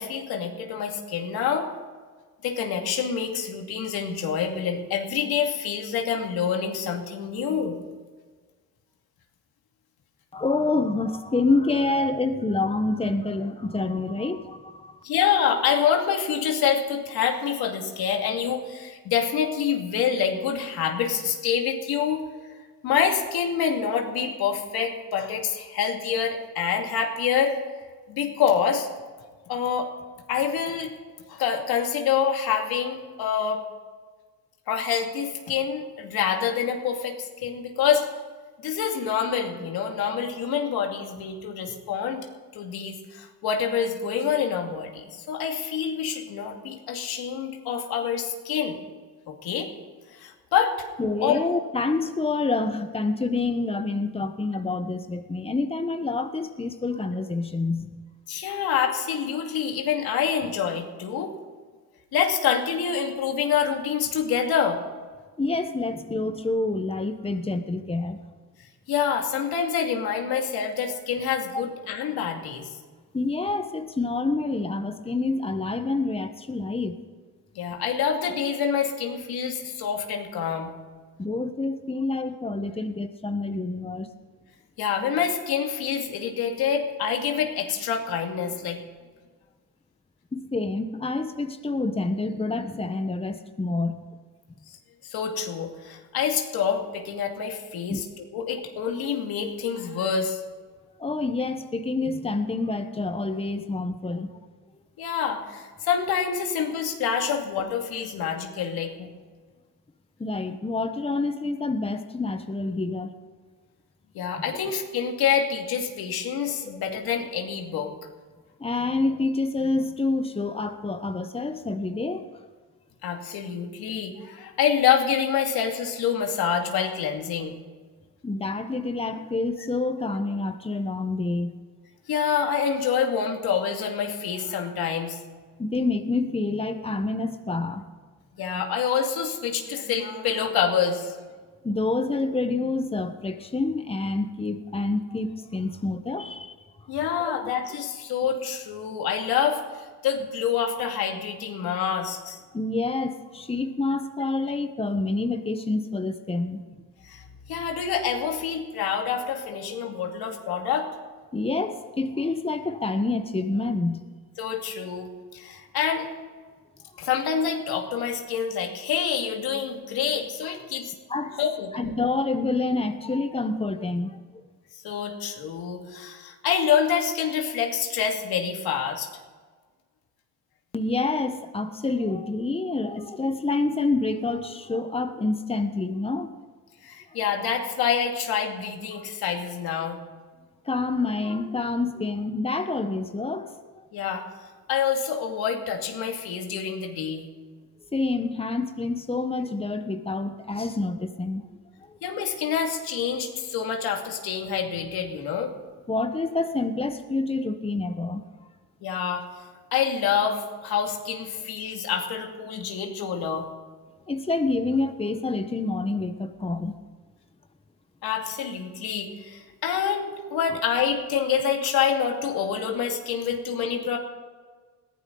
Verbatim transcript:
feel connected to my skin now. The connection makes routines enjoyable, and every day feels like I'm learning something new. Oh, skincare is long, gentle journey, right? Yeah, I want my future self to thank me for this care, and you definitely will. Like, good habits stay with you. My skin may not be perfect, but it's healthier and happier because uh, I will co- consider having a, a healthy skin rather than a perfect skin because this is normal, you know, normal human body's way to respond to these whatever is going on in our bodies. So I feel we should not be ashamed of our skin, okay? But Okay, all thanks for uh, continuing, I mean, talking about this with me. Anytime I love these peaceful conversations. yeah, absolutely. Even I enjoy it too. Let's continue improving our routines together. Yes, let's go through life with gentle care. Yeah, sometimes I remind myself that skin has good and bad days. Yes, it's normal. Our skin is alive and reacts to life. Yeah, I love the days when my skin feels soft and calm. Those days feel like uh, little gifts from the universe. Yeah, when my skin feels irritated, I give it extra kindness. Like, Same, I switch to gentle products and rest more. so true. I stopped picking at my face too. It only made things worse. Oh, yes, picking is tempting but uh, always harmful. Yeah, sometimes a simple splash of water feels magical. Like, Right, water honestly is the best natural healer. yeah, I think skincare teaches patience better than any book. And it teaches us to show up for ourselves every day. Absolutely. I love giving myself a slow massage while cleansing. That little act feels so calming after a long day. Yeah, I enjoy warm towels on my face sometimes. They make me feel like I'm in a spa. Yeah, I also switched to silk pillow covers. Those help reduce uh, friction and keep and keep skin smoother. Yeah, that is so true. I love the glow after hydrating masks. Yes, sheet masks are like uh, mini vacations for the skin. Yeah, do you ever feel proud after finishing a bottle of product? Yes, it feels like a tiny achievement. So true. And sometimes I talk to my skins like, hey, you're doing great. So it keeps That's talking. adorable and actually comforting. So true. I learned that skin reflects stress very fast. Yes, absolutely. Stress lines and breakouts show up instantly, no? Yeah, that's why I try breathing exercises now. Calm mind, calm skin, that always works. Yeah, I also avoid touching my face during the day. Same, hands bring so much dirt without as noticing. Yeah, my skin has changed so much after staying hydrated, you know. Water is the simplest beauty routine ever. Yeah, I love how skin feels after a cool jade roller. It's like giving your face a little morning wake up call. Absolutely. And what I think is I try not to overload my skin with too many products.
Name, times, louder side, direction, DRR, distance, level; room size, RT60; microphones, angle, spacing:
voice 1, 0.0-1.7 2.4-7.8 15.0-22.2 22.8-27.6 28.1-28.9 29.5-29.9 30.3-30.9 31.3-33.6 34.7-38.1 38.6-42.3 42.5-48.8 49.3-49.7 50.1-50.9 51.2-51.4 58.3-61.3 62.1-64.8 68.9-72.7 77.5-80.7 84.8-88.8 95.0-100.4 105.0-109.1 114.1-117.9 123.0-127.6 132.1-135.2 138.4-141.2 146.9-152.4 157.0-160.9 164.4-166.1 167.0-170.9 171.4-171.9 174.8-179.1 186.8-190.0 193.9-194.3 194.7-197.3 202.0-205.5 208.8-209.2 209.7-213.5 218.0-224.0, left 7 dB, 90° left, 2 dB, 2.5 m, -26 dB
voice 2, 10.3-15.0 51.0-58.0 65.4-68.2 73.1-77.0 81.2-84.1 90.3-94.0 97.9-98.0 101.0-104.3 110.2-113.1 118.6-122.2 128.2-131.6 135.6-137.8 141.6-146.5 152.5-156.6 159.6-159.7 161.3-164.0 171.1-171.4 171.7-174.2 180.7-186.3 188.9-189.0 190.7-193.5 197.9-201.5 201.9-202.0 205.9-208.2 214.1-216.8, left 3 dB, 15° left, 8 dB, 1.2 m, -27 dB
21.0 x 15.5 x 4.0 m, 1.5 s
cardioid pair, 100°, 36 cm